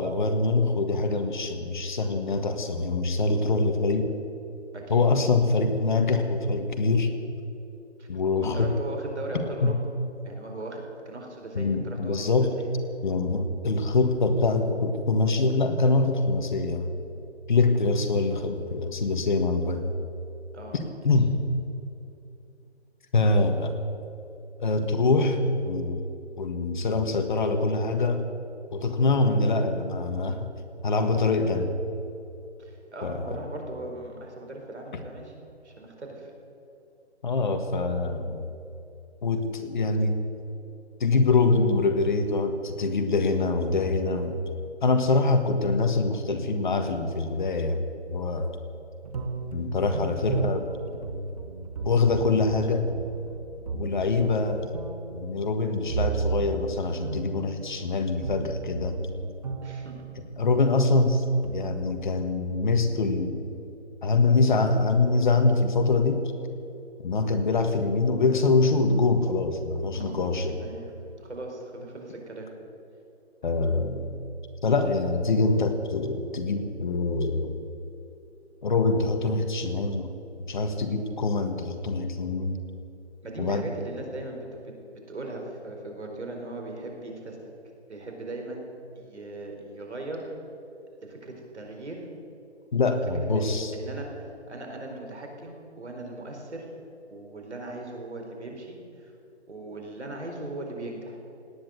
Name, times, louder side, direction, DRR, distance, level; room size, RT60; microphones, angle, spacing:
voice 1, 0.0-4.1 4.9-7.1 8.1-8.7 9.3-9.7 11.5-12.5 13.0-16.9 17.5-19.9 20.8-21.4 23.1-23.7 24.6-25.4 25.7-26.0 26.4-28.2 28.7-30.5 30.8-31.7 33.0-33.4 37.2-38.4 39.2-40.2 41.0-44.4 44.8-48.6 49.5-50.7 51.8-52.9 53.7-54.7 55.1-59.0 60.4-61.2 61.5-63.4 64.0-66.3 67.0-70.6 73.4-74.1 74.6-77.6 78.6-80.1 80.4-82.6 83.4-83.7 92.7-93.7, left 3 dB, 45° left, 7 dB, 1.6 m, -24 dB
voice 2, 4.7-5.0 8.0-8.1 8.3-9.7 10.2-12.7 20.5-20.8 32.6-35.3 35.6-36.3 59.6-60.0 69.9-72.5 83.2-84.7 85.1-87.4 87.9-88.6 89.1-90.3 91.0-92.1 92.7-92.9 93.3-96.7 97.1-99.1 99.5-101.2, right 2 dB, 75° right, 2 dB, 4.6 m, -38 dB
sound 1, 49.0-60.5 61.2-63.6, right 4 dB, 35° right, 1.4 m, -35 dB
17.5 x 10.5 x 7.9 m, 2.7 s
figure-of-eight pair, 160°, 34 cm